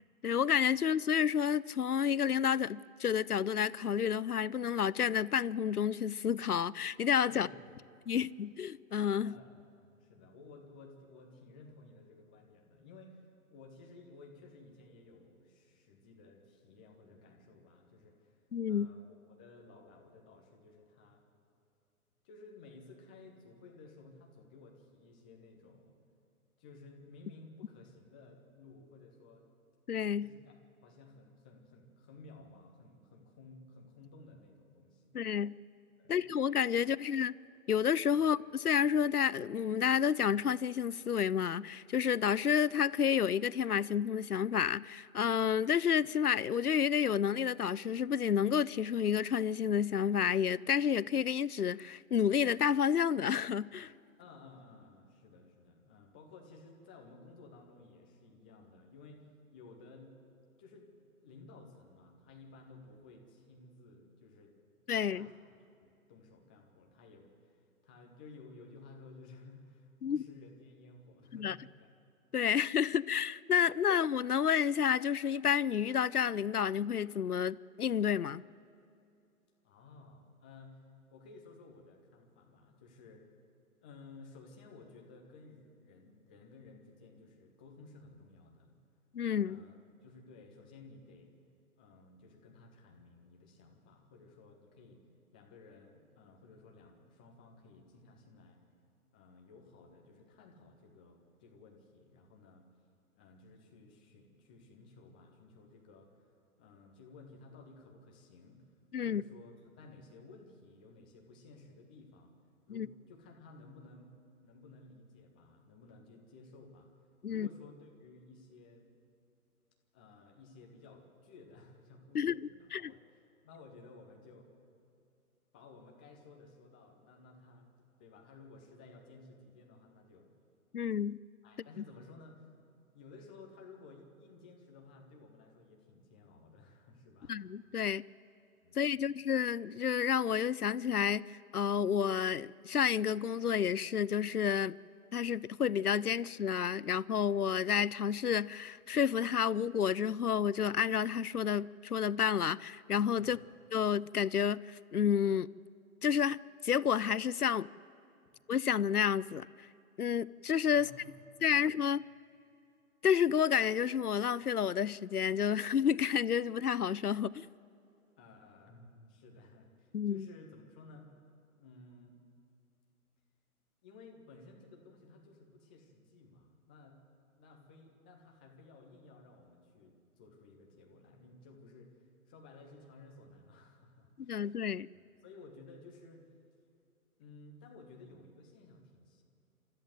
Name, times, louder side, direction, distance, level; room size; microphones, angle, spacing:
voice 1, 0.2-7.5 8.1-9.3 18.5-18.9 29.9-30.3 35.1-35.5 36.1-37.3 37.7-53.9 64.9-65.3 70.0-70.2 71.3-71.6 72.3-78.4 89.1-89.6 108.9-109.2 112.7-112.9 117.2-117.5 122.1-122.9 130.7-131.2 137.3-138.0 138.8-144.8 145.1-153.4 153.7-155.5 156.0-157.7 158.5-159.5 160.0-160.9 161.4-162.0 163.0-167.5 169.9-170.3 184.2-184.9, left 8 dB, 85° left, 0.5 m, -30 dB
voice 2, 7.3-8.3 9.2-18.4 18.7-21.2 22.2-26.0 26.6-29.4 30.2-30.6 30.8-35.2 36.0-36.2 36.8-37.0 38.1-38.2 54.2-60.1 60.6-64.5 64.9-71.9 72.8-72.9 79.6-80.8 81.1-83.3 83.8-88.8 89.4-89.7 90.0-91.3 91.8-95.0 95.3-98.6 99.1-102.7 103.2-106.3 106.6-108.6 109.0-112.3 112.7-114.2 114.4-116.9 117.3-118.8 119.9-124.5 125.5-130.3 131.4-132.5 132.9-137.4 138.6-139.1 153.2-153.5 160.7-161.2 161.5-161.7 168.2-171.1 171.6-172.2 173.8-177.0 177.3-181.9 182.3-184.5 185.2-186.2 187.2-189.2, left 3 dB, 5° left, 0.5 m, -56 dB
27.5 x 13.0 x 7.7 m
figure-of-eight pair, 130°, 44 cm